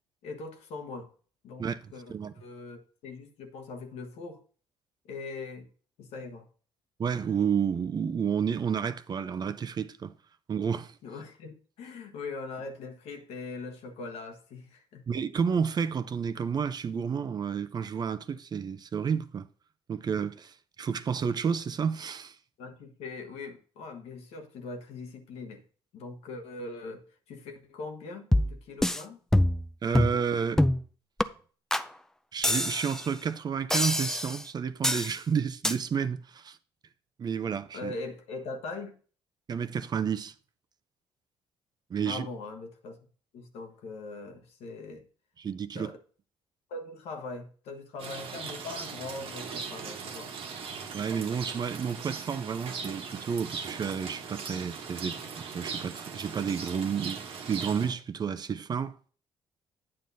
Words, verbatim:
et d'autres sont molles. Ouais, Donc, c'est vrai. euh, c'est juste, je pense, avec le four et, et ça y va. Ouais, où, où on est, on arrête quoi, on arrête les frites quoi. En gros. Ouais. Oui, on arrête les frites et le chocolat aussi. Mais comment on fait quand on est comme moi, je suis gourmand, euh, quand je vois un truc, c'est c'est horrible quoi. Donc euh, il faut que je pense à autre chose, c'est ça? Là, tu fais, oui, ouais, bien sûr, tu dois être discipliné. Donc, euh, tu fais combien de kilogrammes? Euh, je, je suis entre quatre-vingt-quinze et cent, ça dépend des, jours- des, des semaines. Mais voilà, je Euh, suis et, et ta taille? un mètre quatre-vingt-dix. Mais Ah j'ai bon, un mètre soixante-dix, donc euh, c'est... j'ai dix kilos. T'as, t'as du travail. T'as du travail à faire, mais pas un grand, gros, gros travail, tu vois. Ouais, mais bon, moi, mon poids de forme vraiment, c'est plutôt parce que je suis, à- je suis pas très, très, ép- je suis pas, très- j'ai pas des gros, mu- des grands muscles, plutôt assez fins.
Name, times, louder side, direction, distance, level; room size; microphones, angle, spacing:
voice 1, 0.2-1.1 1.4-4.4 5.0-5.7 6.0-6.5 11.0-15.0 22.6-25.6 25.9-29.2 37.7-39.0 42.0-43.0 43.3-45.0 45.7-46.0 46.7-50.3, left 3 dB, 80° left, 1.3 m, -41 dB
voice 2, 7.0-10.1 10.5-10.9 15.1-19.5 19.9-22.4 29.8-30.6 32.3-36.6 37.2-37.9 39.5-40.3 41.9-42.3 45.4-45.9 50.9-59.0, right 7 dB, 40° right, 0.6 m, -31 dB
sound 1, 28.3-29.0 29.3-29.7 29.9-30.2 30.6-30.8 31.2-31.3 31.7-31.9 32.4-33.1 33.7-34.4 34.8-35.1 35.6-35.8, left 1 dB, 5° left, 0.4 m, -25 dB
Rain, 48.0-57.9, right 5 dB, 60° right, 1.2 m, -39 dB
8.8 x 7.6 x 2.7 m
cardioid pair, 85°, 10 cm